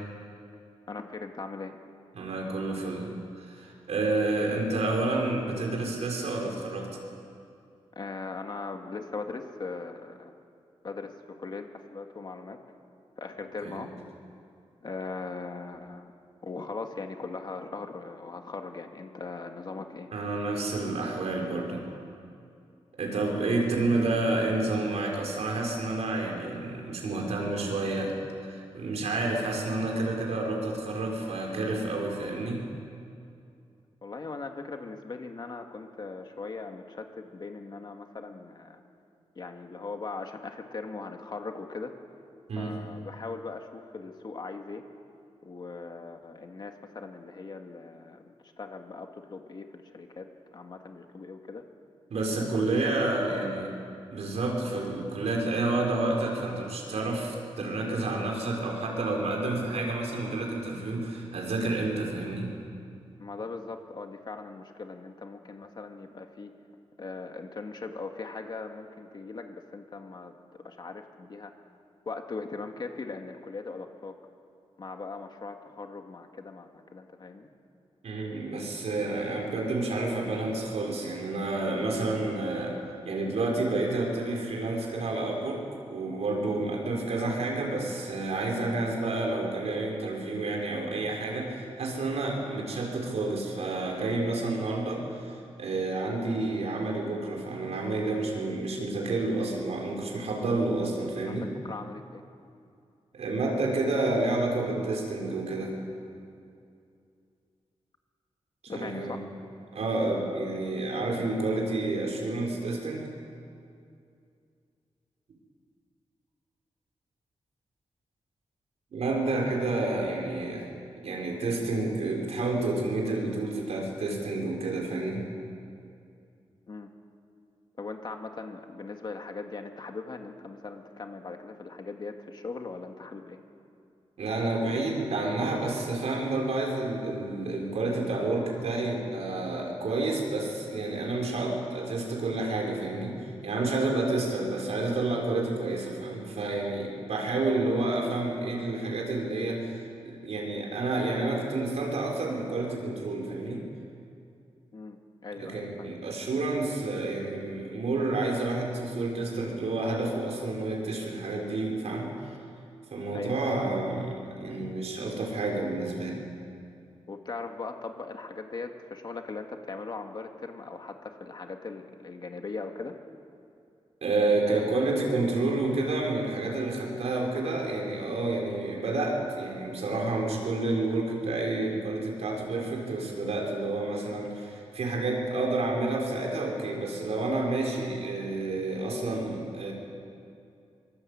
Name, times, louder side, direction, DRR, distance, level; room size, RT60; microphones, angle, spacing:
voice 1, 0.9-1.8 8.0-10.3 10.8-12.6 13.2-13.9 14.8-16.1 16.4-20.1 34.0-38.8 39.4-41.9 42.6-44.8 45.4-51.6 52.4-53.5 63.2-66.5 67.0-70.3 70.6-71.5 72.1-74.1 74.8-77.5 101.3-102.2 108.7-109.2 126.7-126.9 127.8-133.4 154.7-155.0 155.2-155.9 163.1-163.4 167.1-172.9, left 4 dB, 40° left, 4 dB, 2.0 m, -40 dB
voice 2, 2.1-6.9 13.6-13.8 20.1-21.8 23.0-32.7 42.5-42.7 52.1-53.7 54.1-62.5 78.0-82.8 83.0-101.5 103.1-105.8 108.6-109.2 109.7-113.1 118.9-120.6 121.0-125.3 134.2-153.6 155.4-162.1 162.9-166.3 174.0-189.7, right 2 dB, 80° right, 0 dB, 5.7 m, -29 dB
25.0 x 23.5 x 8.7 m, 2.5 s
wide cardioid pair, 135°, 11 cm